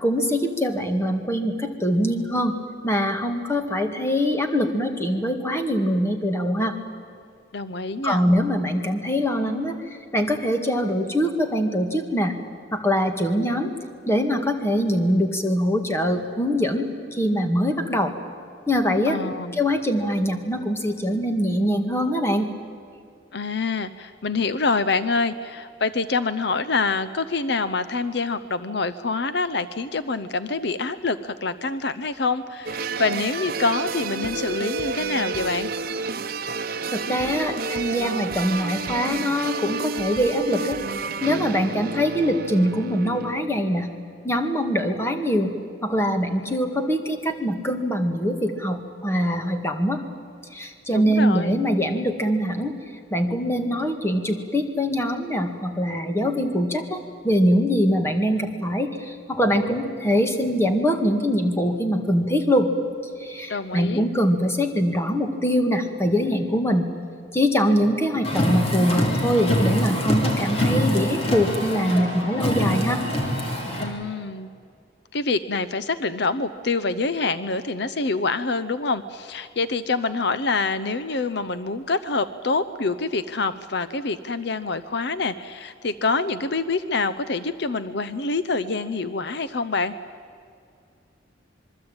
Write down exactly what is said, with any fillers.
cũng sẽ giúp cho bạn làm quen một cách tự nhiên hơn mà không có phải thấy áp lực nói chuyện với quá nhiều người ngay từ đầu ha. Đồng ý nha. Còn nếu mà bạn cảm thấy lo lắng á, bạn có thể trao đổi trước với ban tổ chức nè, hoặc là trưởng nhóm để mà có thể nhận được sự hỗ trợ, hướng dẫn khi mà mới bắt đầu. Nhờ vậy Ờ. á, cái quá trình hòa nhập nó cũng sẽ trở nên nhẹ nhàng hơn á bạn. À, mình hiểu rồi bạn ơi. Vậy thì cho mình hỏi là có khi nào mà tham gia hoạt động ngoại khóa đó lại khiến cho mình cảm thấy bị áp lực hoặc là căng thẳng hay không? Và nếu như có thì mình nên xử lý như thế nào vậy bạn? Thực ra á, tham gia hoạt động ngoại khóa nó cũng có thể gây áp lực á. Nếu mà bạn cảm thấy cái lịch trình của mình nó quá dày nè, nhóm mong đợi quá nhiều, hoặc là bạn chưa có biết cái cách mà cân bằng giữa việc học và hoạt động á. Cho Đúng nên để rồi. mà giảm được căng thẳng, bạn cũng nên nói chuyện trực tiếp với nhóm nè, hoặc là giáo viên phụ trách á, về những gì mà bạn đang gặp phải, hoặc là bạn cũng có thể xin giảm bớt những cái nhiệm vụ khi mà cần thiết luôn. Đồng Bạn cũng ý. cần phải xác định rõ mục tiêu nè và giới hạn của mình. Chỉ chọn những cái hoạt động mà phù hợp thôi để mà không có cảm thấy bị ép buộc hay là mệt mỏi lâu dài ha. Ừm, cái việc này phải xác định rõ mục tiêu và giới hạn nữa thì nó sẽ hiệu quả hơn, đúng không? Vậy thì cho mình hỏi là nếu như mà mình muốn kết hợp tốt giữa cái việc học và cái việc tham gia ngoại khóa nè, thì có những cái bí quyết nào có thể giúp cho mình quản lý thời gian hiệu quả hay không bạn?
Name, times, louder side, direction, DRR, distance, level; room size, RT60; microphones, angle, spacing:
voice 1, 0.0-2.6 2.8-6.8 8.0-12.4 12.7-13.7 14.1-18.2 18.7-19.2 19.5-22.5 36.9-40.8 41.2-43.9 44.2-45.5 45.8-50.0 50.5-52.8 53.1-62.7 63.2-66.9 67.3-73.0, equal, 15° left, 5 dB, 2.0 m, -23 dB
voice 2, 7.5-8.2 19.1-19.6 23.3-35.7 50.9-51.5 63.5-64.0 73.8-74.5 75.1-89.9, left 3 dB, 60° left, 13 dB, 0.8 m, -26 dB
Ableton Live rock garage jam, 32.6-43.4, right 4 dB, 50° right, 1.0 m, -30 dB
Car, 68.2-73.9, equal, 30° left, 3.4 m, -24 dB
26.0 x 22.5 x 8.9 m, 2.4 s
head